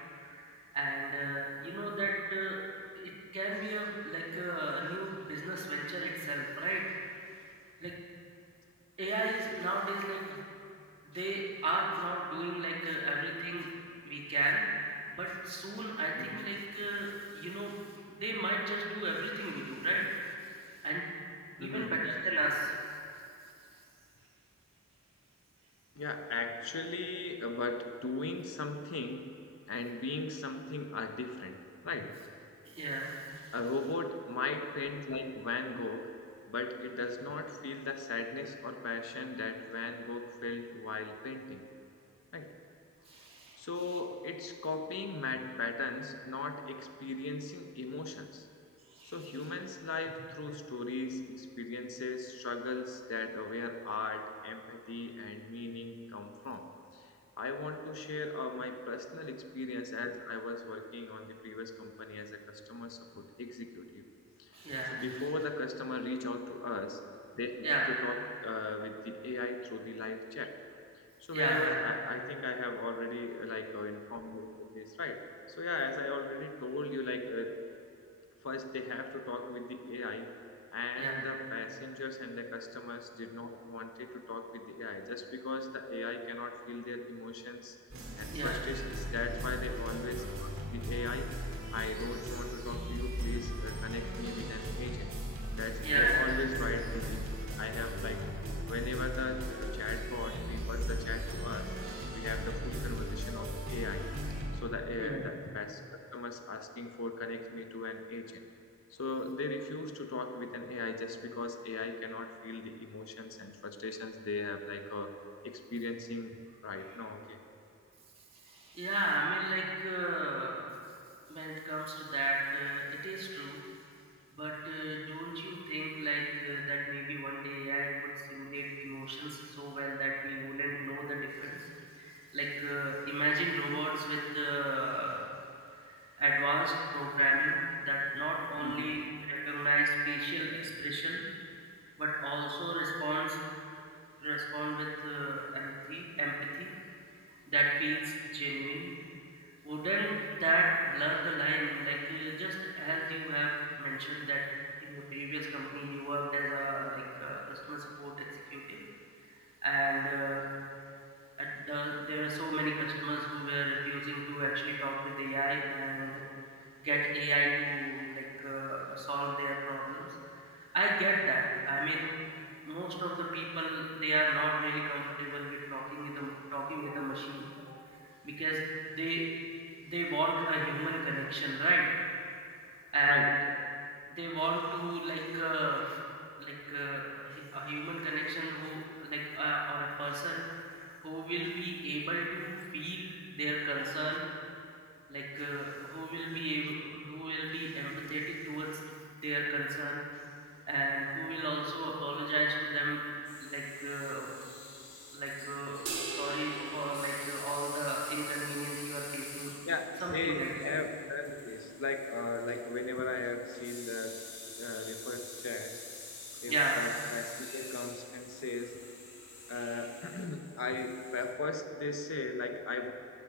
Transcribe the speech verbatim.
and uh, you know that uh, it can be a like a new business venture itself, right? Like A I is nowadays like they are not doing like uh, everything we can, but soon I think like uh, you know they might just do everything we do, right? And even Mm-hmm. better than us. Yeah, actually, uh, but doing something and being something are different, right? Yeah, A robot might paint like Van Gogh, but it does not feel the sadness or passion that Van Gogh felt while painting, right? So it's copying mat- patterns, not experiencing emotions. So humans live through stories, experiences, struggles that are where art, empathy, and meaning come from. I want to share uh, my personal experience as I was working on the previous company as a customer support executive. yeah, So before the customer reach out to us, they have to talk yeah, uh, with the A I through the live chat. So yeah, whenever I, I yeah, think I have already uh, like uh, informed you about this, right? So yeah, as I already told you, like uh, first they have to talk with the A I, and the yeah, passengers and the customers did not wanted to talk with the A I just because the A I cannot feel their emotions and yeah, frustrations. That's why they always ask the A I, I I don't want to talk to you. Please uh, connect me with an agent. That's they always yeah, write the issue. I have like whenever the uh, chatbot refers the chat to us, we have the full conversation of A I. So the, uh, the mm, pass- customers asking for connect me to an agent. So they refuse to talk with an A I just because A I cannot feel the emotions and frustrations they have like uh, experiencing right now. Okay. yeah. I mean, like uh, when it comes to that, uh, it is true. But uh, don't you think like uh, that maybe one day A I could simulate emotions so well that we wouldn't know the difference? Like uh, imagine robots with uh, advanced programming that not only Mhm. recognize facial expression but also responds respond with uh, empathy, empathy that feels genuine. Wouldn't that blur the line? Like uh, just as you have mentioned that in your previous company you worked as a like a customer support executive, and uh, at the, there are so many customers who were refusing to actually talk with A I and get A I to like uh, solve their problems. I get that. I mean, most of the people they are not really comfortable with talking with the talking with the machine because they they want a human connection, right? Right. And they want to like uh, f- like uh, hu- a human connection who like uh, or a person who will be able to feel their concern, like uh, who will be able who will be empathetic towards their concern, and who will also apologize to them like uh, like uh, sorry for like uh, all the inconvenience you are facing, Yeah, they something like that. have done this. Like, uh, like whenever I have seen the uh, referred chat, if a Yeah, passenger comes and says, uh, I first they say like I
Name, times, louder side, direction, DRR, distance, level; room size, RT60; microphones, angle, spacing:
voice 1, 0.2-2.6 2.9-7.0 7.4-7.5 7.8-7.9 9.0-10.4 11.0-13.7 14.0-17.7 18.1-20.0 20.4-20.5 20.8-21.0 21.6-22.8 32.6-33.5 43.1-43.6 49.0-49.1 64.5-65.0 67.6-67.9 71.3-71.8 81.0-81.2 88.3-88.6 95.8-96.2 105.0-105.3 116.8-117.0 118.4-120.7 121.3-123.6 124.3-131.7 131.9-135.3 135.7-141.2 142.0-143.4 144.2-146.7 147.5-148.9 149.3-154.4 154.8-158.3 158.5-158.8 159.6-160.5 161.4-166.3 166.6-170.4 170.7-172.1 172.6-177.5 178.2-179.2 179.8-181.8 182.9-183.4 184.2-186.0 186.4-194.3 195.1-199.0 199.2-200.0 200.7-203.0 203.4-204.3 205.1-209.7 210.0-210.5 216.5-216.8 219.5-219.9, right 2 dB, 25° right, -2 dB, 1.6 m, -34 dB
voice 2, 21.6-22.0 26.0-29.3 29.7-31.6 31.8-32.1 33.5-36.1 36.5-41.7 42.3-42.5 43.6-48.5 49.0-57.0 57.4-64.0 64.4-64.5 64.9-67.0 67.4-70.5 71.3-75.2 75.6-77.6 78.4-80.3 80.7-87.8 88.2-91.4 91.7-95.1 95.5-97.2 97.5-98.3 98.7-101.7 102.1-104.1 104.5-105.8 106.1-108.4 108.9-115.1 115.4-116.4 116.6-117.4 138.6-139.0 183.1-183.3 209.6-214.2 214.5-215.8 216.4-218.8 219.5-222.9, left 3 dB, 75° left, 7 dB, 0.8 m, -38 dB
System Of Lies, 87.9-104.6, equal, 80° right, 1.9 m, -38 dB
sound 1, 203.2-221.3, left 4 dB, 55° left, 2.5 m, -48 dB
sound 2, 205.9-208.4, right 3 dB, 60° right, 1.4 m, -41 dB
12.5 x 7.1 x 7.1 m, 2.6 s
head